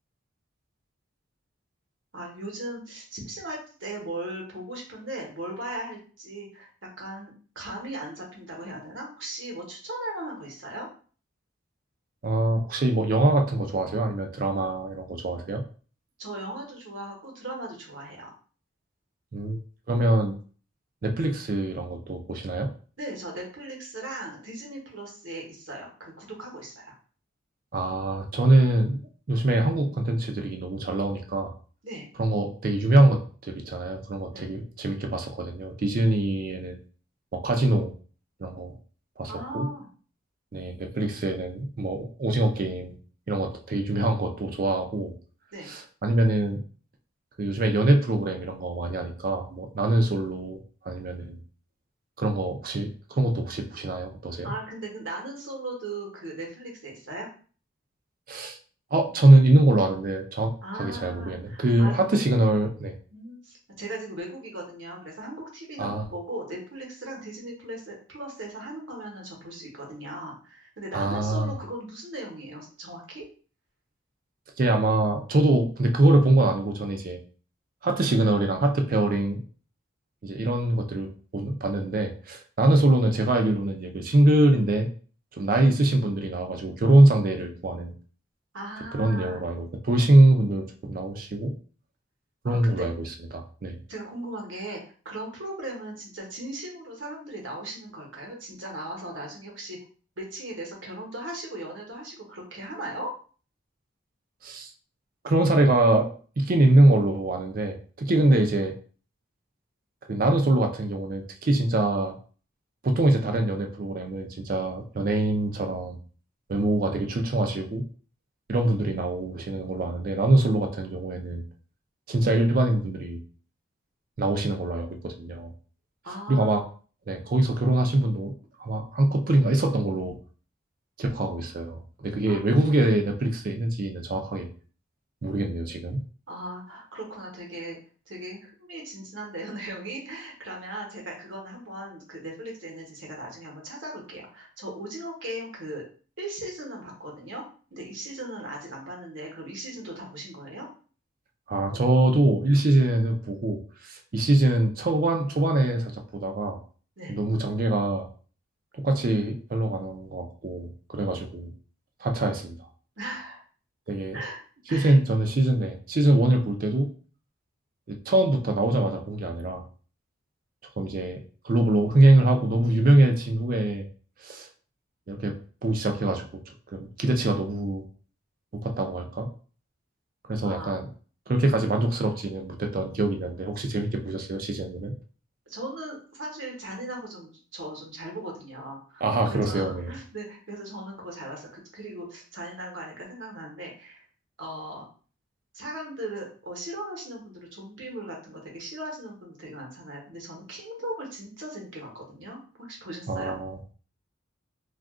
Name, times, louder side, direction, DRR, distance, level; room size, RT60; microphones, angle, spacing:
voice 1, 2.1-10.9 16.2-18.3 23.0-26.9 31.8-32.1 34.3-34.5 39.3-39.9 45.5-45.7 54.4-57.3 60.6-61.9 63.1-73.2 88.5-89.4 92.4-92.9 93.9-99.8 100.2-103.1 126.0-126.6 132.3-132.4 136.3-137.8 138.1-145.8 146.2-147.4 147.7-150.7 157.0-157.1 163.0-163.4 164.1-164.4 164.7-165.0 165.4-165.5 180.4-180.7 185.5-189.0 189.3-194.0 194.4-194.9 195.5-202.4 202.7-203.3, right 1 dB, 75° right, -1 dB, 1.0 m, -38 dB
voice 2, 12.2-15.6 19.3-19.6 19.9-20.4 21.0-22.7 27.7-29.0 29.3-31.5 32.2-36.8 37.3-37.9 38.4-38.7 39.2-39.7 40.5-43.0 43.3-45.1 45.6-46.6 47.4-50.6 50.8-51.4 52.2-54.5 58.3-58.6 58.9-62.9 65.8-66.0 70.9-71.5 74.6-77.2 77.8-79.4 80.2-84.9 85.3-87.9 88.9-91.5 92.4-93.8 104.4-104.7 105.2-106.1 106.4-108.7 110.1-112.2 112.8-116.0 116.5-117.8 118.5-121.4 122.1-123.2 124.2-125.5 126.3-126.6 127.1-128.3 128.6-130.2 131.0-134.5 135.2-136.0 151.5-156.6 157.1-158.1 158.7-161.5 162.0-162.6 163.9-164.2 164.7-166.9 167.9-169.6 170.8-173.9 174.2-174.5 175.1-176.3 176.7-177.8 178.5-179.3 180.3-180.9 181.3-184.9 189.0-189.9 203.1-203.6, right 1 dB, 45° right, 5 dB, 0.4 m, -23 dB
2.4 x 2.2 x 3.5 m, 0.39 s
head